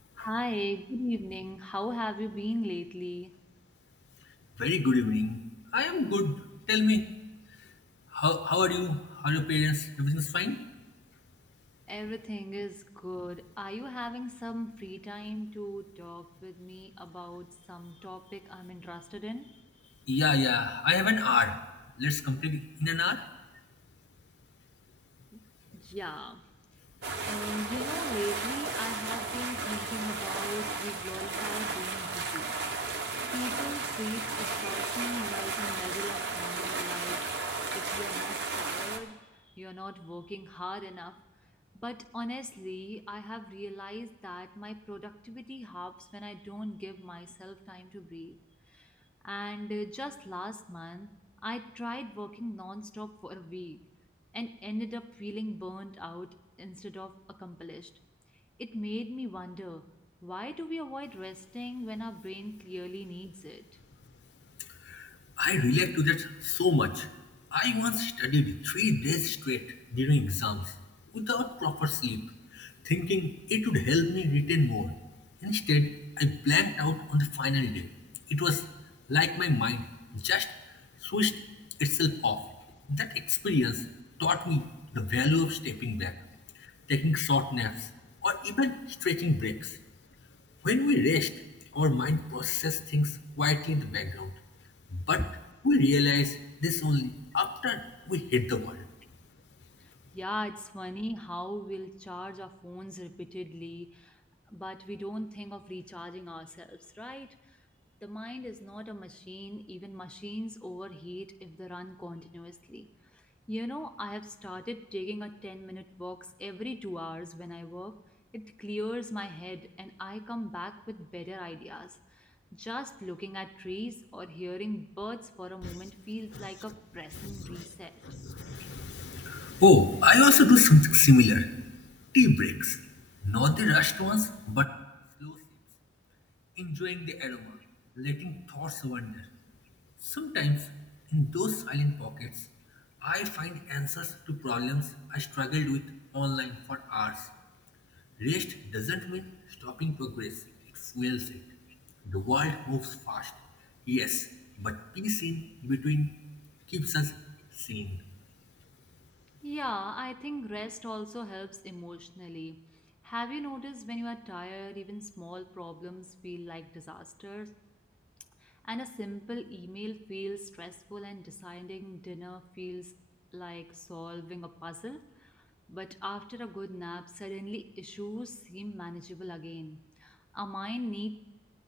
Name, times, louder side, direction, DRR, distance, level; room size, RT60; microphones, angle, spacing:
voice 1, 0.2-3.3 11.9-19.9 25.8-26.4 27.2-32.9 33.3-37.2 37.7-39.2 39.4-41.1 41.7-48.3 48.7-48.9 49.2-51.1 51.4-53.8 54.3-56.3 56.6-57.9 58.6-59.8 60.2-63.6 99.8-104.2 104.5-107.3 108.0-112.9 113.1-117.9 118.3-127.9 159.4-162.6 163.0-167.5 168.4-172.9 173.3-181.1, left 1 dB, 5° left, 5 dB, 0.4 m, -40 dB
voice 2, 4.6-5.4 5.7-7.0 8.1-10.6 20.1-21.6 22.0-23.2 64.8-65.1 65.4-67.1 67.5-69.6 69.9-70.7 71.1-72.2 72.5-74.9 75.4-75.9 76.2-77.9 78.3-78.6 79.1-79.8 80.1-80.5 81.0-81.3 81.8-82.4 82.9-83.9 84.2-86.1 86.9-87.9 88.2-89.8 90.6-91.3 91.7-94.3 95.1-95.2 95.6-98.8 125.6-125.7 126.3-126.5 127.1-127.6 128.0-131.5 132.1-132.8 133.2-134.7 135.2-135.4 136.6-137.6 138.0-139.3 140.0-140.7 141.1-142.3 143.0-145.8 146.1-147.3 148.2-148.5 148.7-149.3 149.6-150.3 150.8-151.4 152.1-153.3 153.9-154.3 154.6-156.1 156.7-157.1 157.6-158.0, left 3 dB, 75° left, 11 dB, 0.6 m, -27 dB
sound 1, 27.0-39.0, right 3 dB, 70° right, 1.0 m, -34 dB
18.0 x 9.7 x 4.0 m, 1.1 s
head